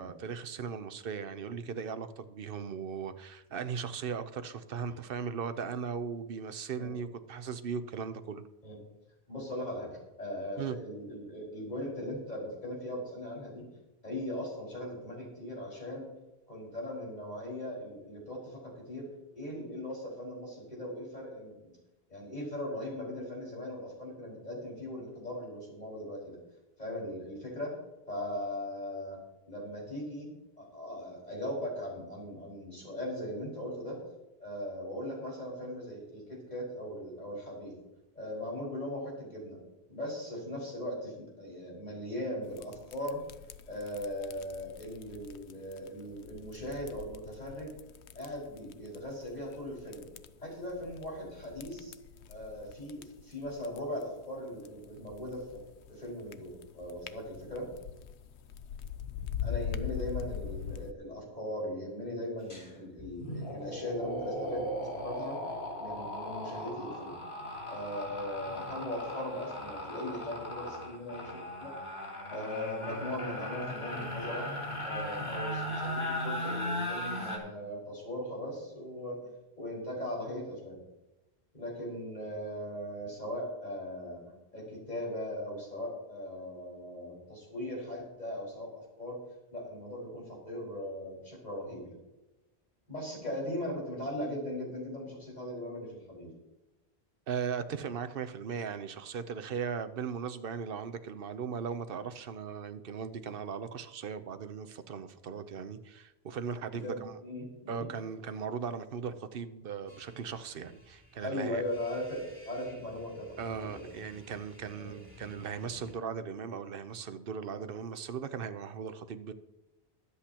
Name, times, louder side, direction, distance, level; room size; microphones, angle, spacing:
voice 1, 0.0-8.4 10.6-10.8 97.3-107.2 107.7-111.6 113.4-119.3, right 6 dB, 60° right, 1.0 m, -38 dB
voice 2, 9.3-9.9 10.2-13.6 14.0-16.1 16.5-19.1 19.3-21.7 22.1-26.4 26.8-27.7 28.1-29.2 29.5-30.3 30.6-34.0 34.4-37.7 38.1-39.6 39.9-43.2 43.7-47.7 48.1-50.0 50.4-51.9 52.3-55.6 55.9-57.7 59.4-65.4 65.8-67.1 67.7-71.7 72.3-74.5 74.8-79.3 79.6-80.8 81.5-89.2 89.5-91.9 92.9-96.3 106.7-107.9 111.2-113.9 114.8-114.9, left 1 dB, 40° left, 5.3 m, -39 dB
sound 1, 42.4-60.9, left 8 dB, 90° left, 1.0 m, -43 dB
sound 2, 62.5-62.7 63.0-77.4, left 1 dB, 70° left, 3.3 m, -37 dB
sound 3, 109.9-115.9, left 2 dB, 10° right, 2.9 m, -54 dB
23.0 x 8.4 x 3.0 m
omnidirectional pair, 1.1 m